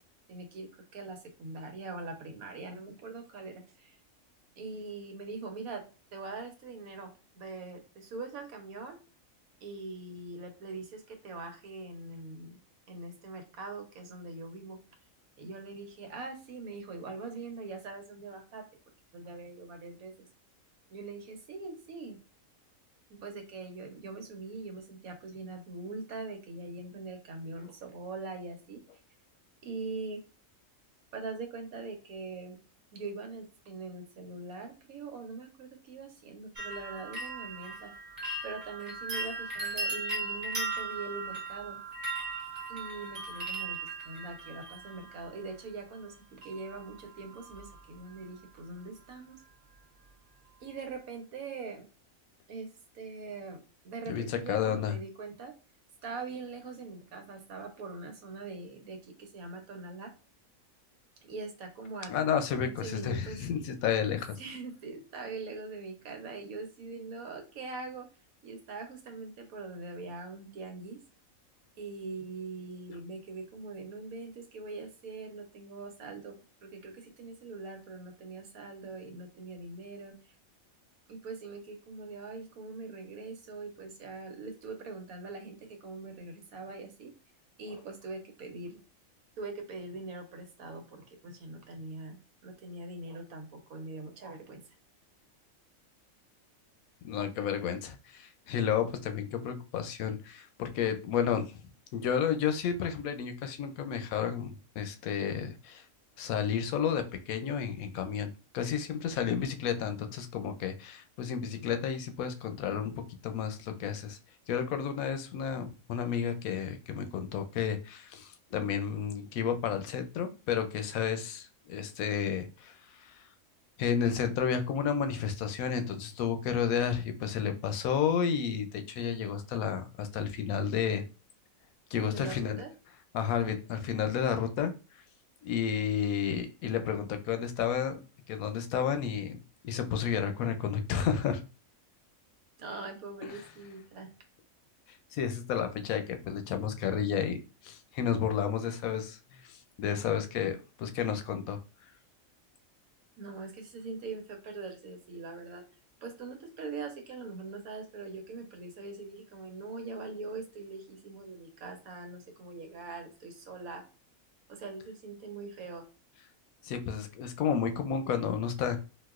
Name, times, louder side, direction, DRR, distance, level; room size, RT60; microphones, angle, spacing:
voice 1, 0.3-4.0 4.6-5.8 6.1-9.0 9.6-12.6 12.9-14.8 15.4-18.7 19.1-20.1 20.9-22.2 23.1-28.8 29.6-30.2 31.1-32.6 32.9-37.9 38.4-41.8 42.7-49.4 50.6-51.9 52.5-52.7 52.9-53.6 53.8-55.5 56.0-60.1 61.2-62.1 62.6-63.4 64.4-68.1 68.4-71.0 71.8-76.4 76.6-80.3 81.1-87.1 87.6-88.8 89.4-92.2 92.4-94.6 132.1-132.7 142.6-144.1 153.2-155.6 156.0-163.9 164.5-165.9, right 3 dB, 90° right, 4 dB, 1.3 m, -42 dB
sound 1, 36.6-45.5 46.4-46.9 47.2-47.8 48.1-48.2, right 3 dB, 40° right, 1.0 m, -38 dB
voice 2, 54.1-55.0 62.1-64.4 97.0-101.5 101.9-105.8 106.2-114.2 114.5-122.8 123.0-123.1 123.8-131.0 131.9-132.6 133.1-134.7 135.4-138.0 138.3-139.4 139.6-141.4 145.1-151.6 166.6-168.8, left 8 dB, 90° left, 8 dB, 1.0 m, -31 dB
3.8 x 2.5 x 2.4 m, 0.32 s
omnidirectional pair, 1.4 m